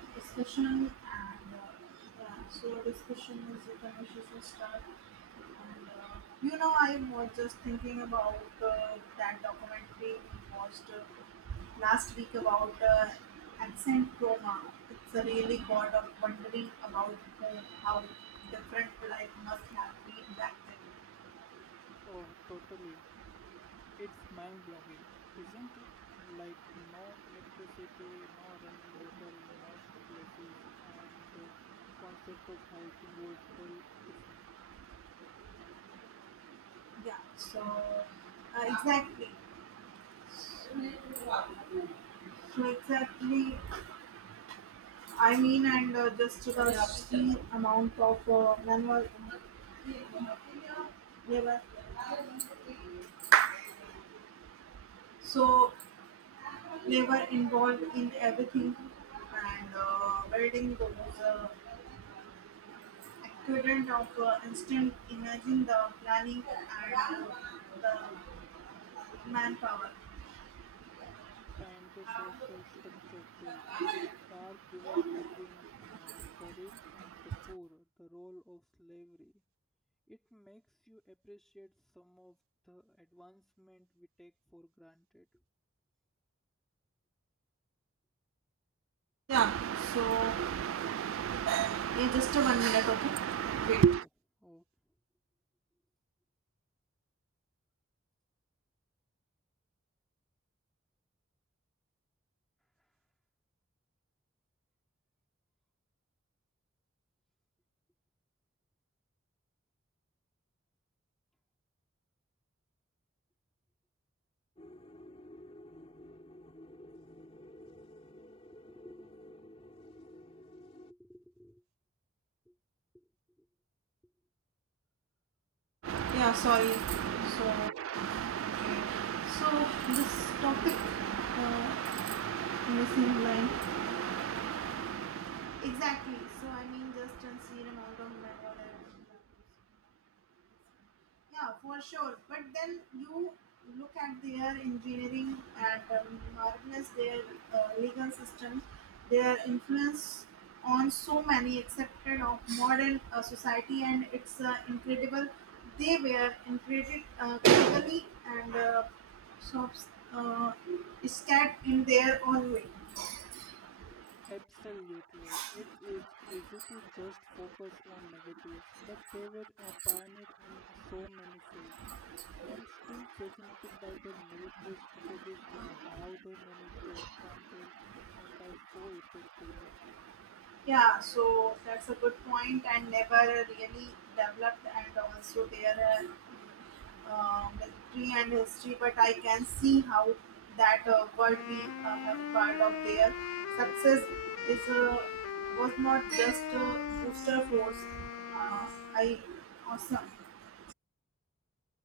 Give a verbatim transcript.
discussion and uh, yeah, so discussion is a conversation start and uh, you know I was just thinking about uh, that documentary we watched uh, last week about uh, accent trauma. It's a really got of wondering about uh, how different life must have been back then. Oh, totally. It's mind blowing, isn't it? Like, no electricity, no running water, no stability, and the concept of hiking was still different. Yeah, so uh, exactly. So exactly I mean, and uh, just the sheer amount of uh, manual labor. So labor involved in everything, and uh, building those uh, equivalent of uh, instant. Imagine the planning and uh, the manpower. And the social structure too. Caregivers between uh, the rich and the poor, the role of slavery. It makes you appreciate some of the advancement we take for granted. Yeah. So yeah, just a one minute, okay? Wait. Oh, oh, Yeah. Sorry. So okay. So this topic, uh, missing line. Exactly. So I mean, just a sheer amount of manual labor. Yeah, for sure. But then you look at their engineering and um, marvelous their uh, legal systems, their influence on so many accepted of modern uh, society, and it's uh, incredible. They were incredibly uh, critically and uh, so, uh, scat in their own way. absolutely. It is easy to just focus on negatives, but they were a pioneer in so many fields. I'm still fascinated by the military strategies and how they managed their frontiers empire so effectively. Yeah, so that's a good point, and never really developed, and also their uh, uh, military and history. But I can see how that uh, world be uh, have part of their success is uh, was not just uh, booster force. Uh, I awesome.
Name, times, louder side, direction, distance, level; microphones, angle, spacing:
voice 1, 0.6-0.9 2.6-2.7 6.6-8.3 8.6-8.9 9.2-9.3 10.0-10.2 10.6-10.7 11.8-12.0 12.4-13.1 13.9-14.6 15.1-16.6 16.9-17.1 17.4-17.5 17.9-18.0 18.8-18.9 37.7-38.0 38.6-39.0 40.8-40.9 41.3-41.4 41.7-41.8 42.6-43.5 45.2-46.3 46.6-46.9 47.1-49.1 51.3-51.6 53.3-53.5 55.4-55.7 56.9-58.7 59.4-60.9 61.2-61.4 63.5-64.4 64.7-64.9 65.2-66.4 66.8-67.2 67.8-68.0 69.3-69.8 73.7-74.1 74.9-75.2 89.3-94.0 125.9-134.9 135.6-136.2 141.4-141.5 142.0-142.1 142.6-142.7 143.2-143.3 144.0-144.1 144.3-145.3 145.6-146.0 146.4-147.2 147.5-148.1 149.1-149.9 150.7-151.6 152.1-154.0 154.4-155.3 155.8-156.8 157.2-158.0 158.3-158.8 159.5-159.7 160.2-160.8 161.3-162.6 163.0-163.1 165.3-165.4 180.7-183.4 184.2-184.5 185.0-185.1 185.4-186.1 187.1-187.5 188.0-190.1 190.6-192.0 192.3-193.1 193.6-194.0 194.5-195.0 195.6-196.7 197.3-197.7 198.3-198.7 198.9-199.2 199.7-200.0, right 9 dB, 75° right, 0.3 m, -30 dB
voice 2, 11.1-12.7 22.0-23.0 24.0-25.9 26.2-31.6 32.0-34.4 71.6-79.4 80.1-82.4 82.6-85.3 93.7-94.1 94.4-94.7 117.7-117.8 118.5-119.5 120.9-121.6 122.5-122.6 122.9-123.1 123.4-123.5 127.5-127.8 144.3-145.1 146.5-146.9 155.6-155.7 159.6-159.8 163.9-171.8 172.4-177.7 178.2-179.7, equal, ahead, 2.1 m, -54 dB
sound 1, 17.6-24.9, left 3 dB, 70° left, 5.4 m, -68 dB
sound 2, 114.6-120.9, left 1 dB, 30° left, 2.5 m, -53 dB
Wind instrument woodwind instrument, 191.2-199.1, left 10 dB, 90° left, 0.3 m, -39 dB
head